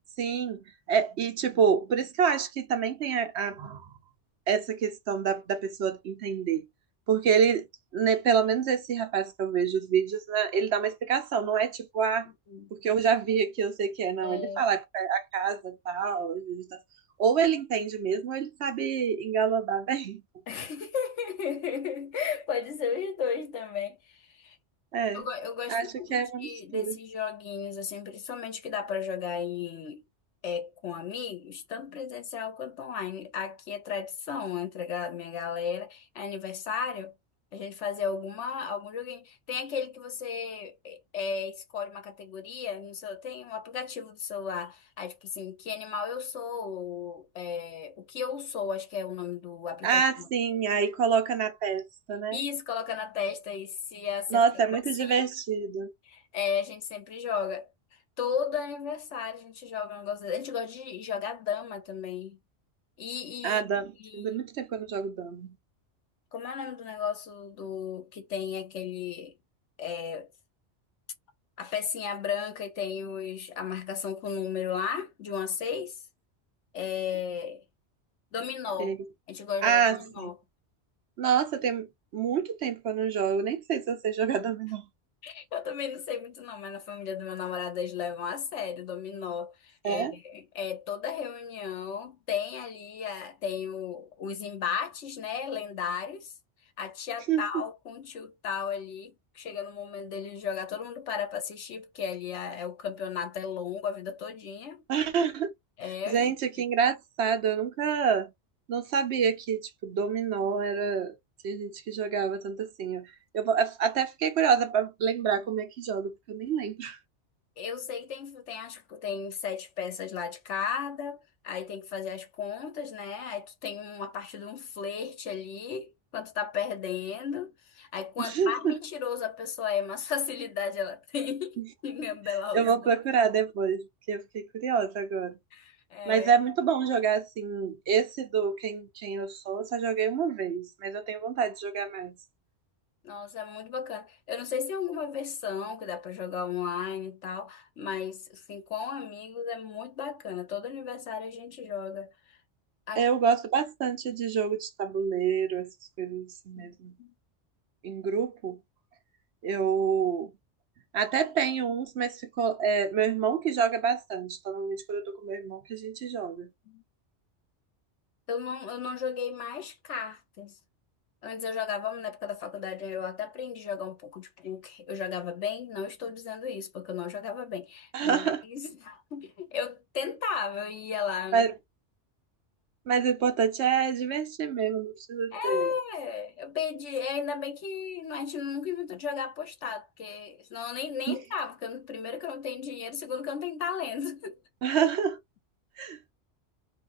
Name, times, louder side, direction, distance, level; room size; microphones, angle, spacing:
voice 1, 0.2-4.0 4.5-6.7 7.1-7.7 7.9-12.3 12.7-16.8 17.2-20.2 24.9-25.3 25.7-27.0 49.8-52.4 54.3-55.9 63.4-65.6 78.8-79.0 79.6-80.3 81.2-81.9 82.1-84.8 89.8-90.1 97.3-97.6 104.9-105.5 106.1-108.3 108.7-111.1 111.4-117.0 128.2-128.7 132.5-135.4 136.1-142.2 153.0-157.0 157.8-158.6 159.4-160.3 160.9-166.5 177.9-178.4 181.3-181.5 182.9-185.7 191.1-191.2 194.6-195.2 195.8-196.0, right 7 dB, 70° right, 0.9 m, -27 dB
voice 2, 14.2-14.6 20.5-24.6 25.1-30.0 30.4-37.1 37.5-50.3 52.3-54.4 55.0-55.3 56.1-57.7 58.2-62.4 63.0-63.6 64.0-64.3 66.3-69.3 69.8-70.3 71.6-76.0 76.7-77.6 78.3-79.0 79.3-80.3 85.2-96.3 96.8-104.8 105.8-106.3 117.6-133.0 135.5-136.3 143.0-152.1 152.9-153.0 156.6-156.7 157.0-157.1 166.7-166.8 168.3-170.6 171.2-181.5 185.3-194.4, left 7 dB, 80° left, 1.1 m, -34 dB
2.7 x 2.4 x 3.9 m
omnidirectional pair, 1.2 m